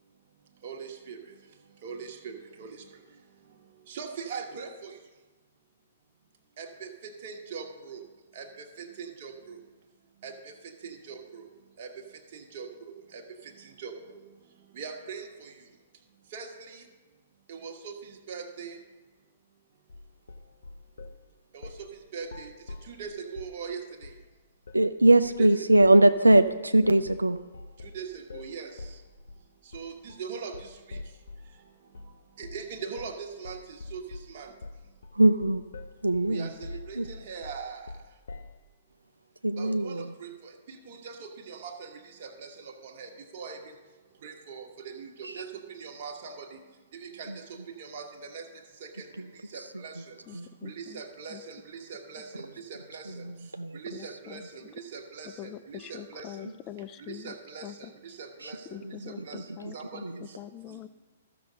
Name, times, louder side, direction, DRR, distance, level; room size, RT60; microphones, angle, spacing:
voice 1, 0.6-1.2 1.8-2.8 3.9-4.9 6.6-8.0 8.3-8.5 8.8-9.6 10.2-10.3 10.8-11.4 11.8-11.9 12.3-12.7 13.1-13.2 13.8-14.2 14.7-15.5 16.3-16.8 17.5-18.0 18.3-18.8 21.5-21.9 22.1-22.5 22.9-24.1 25.4-25.5 27.9-28.7 29.7-30.5 30.9-31.0 32.4-34.0 34.3-34.5 36.3-37.8 39.6-41.9 42.2-42.5 42.8-43.6 44.2-46.5 46.9-47.4 47.8-48.4 48.8-49.0 49.5-49.9 50.7-51.6 51.9-53.2 53.7-56.5 57.1-58.6 59.1-59.5 59.7-60.0, right 6 dB, 50° right, 3 dB, 1.3 m, -41 dB
sound 1, 19.9-21.2 21.6-21.9 22.2-23.6 24.0-24.3 24.6-24.9 25.2-25.5 25.8-26.1 26.3-31.5 31.9-32.1 32.4-32.7 33.0-33.2 33.4-38.6, left 3 dB, 70° left, 0.7 m, -45 dB
voice 2, 24.7-27.4 35.1-35.6 36.0-36.5 36.9-37.1 39.4-40.1 45.2-45.4 47.3-47.4 49.2-49.3 50.3-50.7 53.1-53.8 58.4-58.5 58.8-59.7 60.0-60.3, right 1 dB, 85° right, 10 dB, 0.4 m, -22 dB
voice 3, 50.3-51.0 51.3-51.4 53.9-54.4 55.4-57.3 57.6-57.9 58.7-60.9, left 12 dB, 30° left, 12 dB, 0.3 m, -44 dB
13.5 x 6.6 x 3.9 m, 1.2 s
figure-of-eight pair, 115°, 0 cm